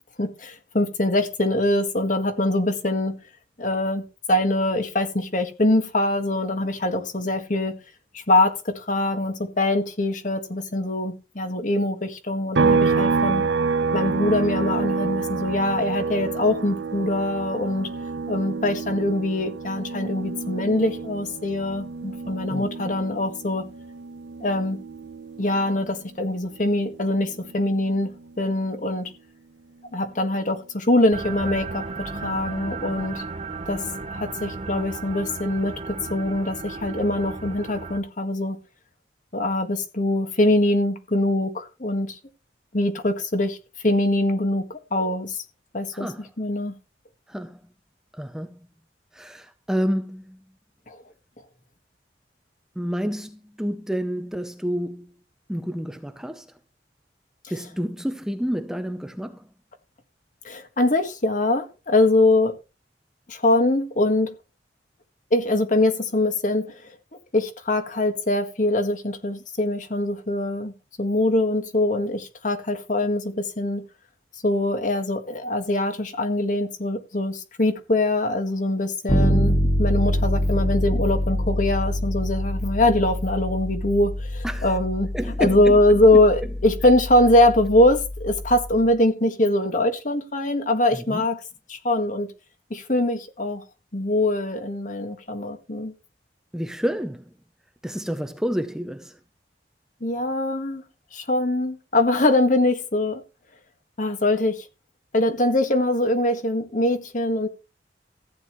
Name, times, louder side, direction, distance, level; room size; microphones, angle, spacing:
voice 1, 0.2-3.1 3.6-4.0 4.3-7.7 8.1-13.4 13.9-17.9 18.3-23.6 24.4-24.8 25.4-28.1 28.4-29.1 29.9-31.8 32.1-33.2 33.7-33.8 34.1-38.6 39.3-42.2 42.7-43.6 43.8-45.4 45.7-46.1 46.4-46.7 50.9-51.0 60.4-62.6 63.3-64.3 65.3-66.8 67.3-70.7 71.0-73.8 74.4-85.1 85.4-91.4 91.7-92.3 92.7-93.6 93.9-95.9 100.0-100.8 101.1-103.2 104.0-104.7 105.1-107.5, left 1 dB, 45° left, 1.7 m, -23 dB
sound 1, 12.5-26.1 26.4-28.6, right 4 dB, 80° right, 0.9 m, -28 dB
sound 2, 31.1-38.0, right 3 dB, 35° right, 1.1 m, -34 dB
voice 2, 45.9-46.3 47.3-47.6 48.1-48.6 49.1-50.4 52.8-55.1 55.5-56.5 57.5-59.4 84.4-84.7 85.1-85.8 90.9-91.2 96.5-97.3 97.8-99.2, equal, 5° right, 0.7 m, -29 dB
Bass guitar, 79.1-88.8, equal, 20° left, 1.9 m, -25 dB
15.0 x 9.6 x 3.1 m
head